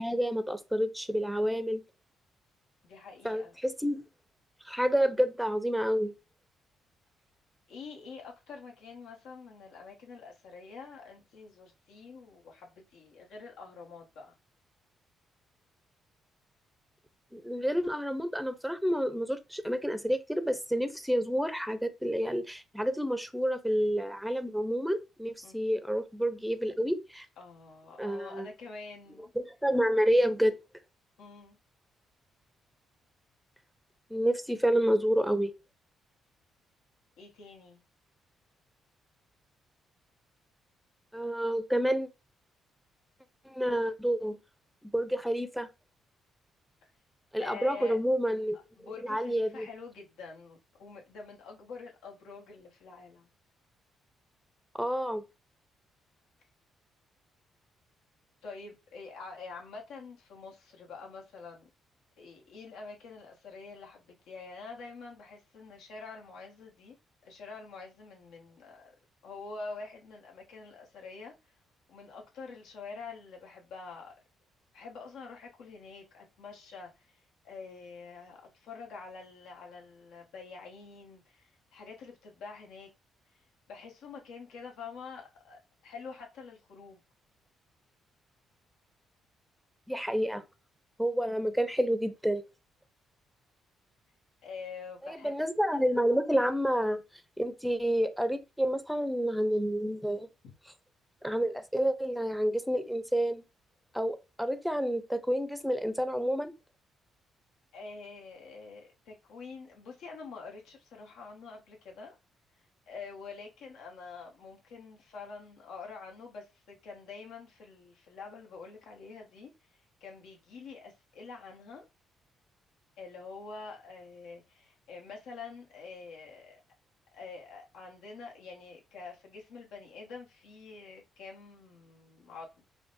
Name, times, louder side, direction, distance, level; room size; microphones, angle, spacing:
voice 1, 0.0-1.8 3.2-4.0 4.7-6.1 17.3-27.3 28.0-28.5 29.4-30.6 34.1-35.5 41.1-42.1 43.5-44.4 44.8-45.7 47.3-49.7 54.8-55.2 89.9-90.4 91.0-92.4 95.0-97.0 97.4-100.3 101.2-103.4 103.9-106.5, equal, ahead, 0.5 m, -29 dB
voice 2, 2.8-3.6 7.7-14.3 25.4-25.6 27.4-29.3 31.2-31.6 37.2-37.8 47.4-48.0 48.8-53.3 58.4-61.7 62.2-67.0 67.2-68.9 69.2-71.3 71.9-74.1 74.7-82.9 83.7-87.0 94.4-95.4 100.4-100.5 107.7-112.2 112.9-119.5 120.0-121.8 123.0-126.6 127.1-132.6, left 4 dB, 85° left, 1.2 m, -46 dB
4.9 x 2.3 x 2.6 m
cardioid pair, 90°, 0 cm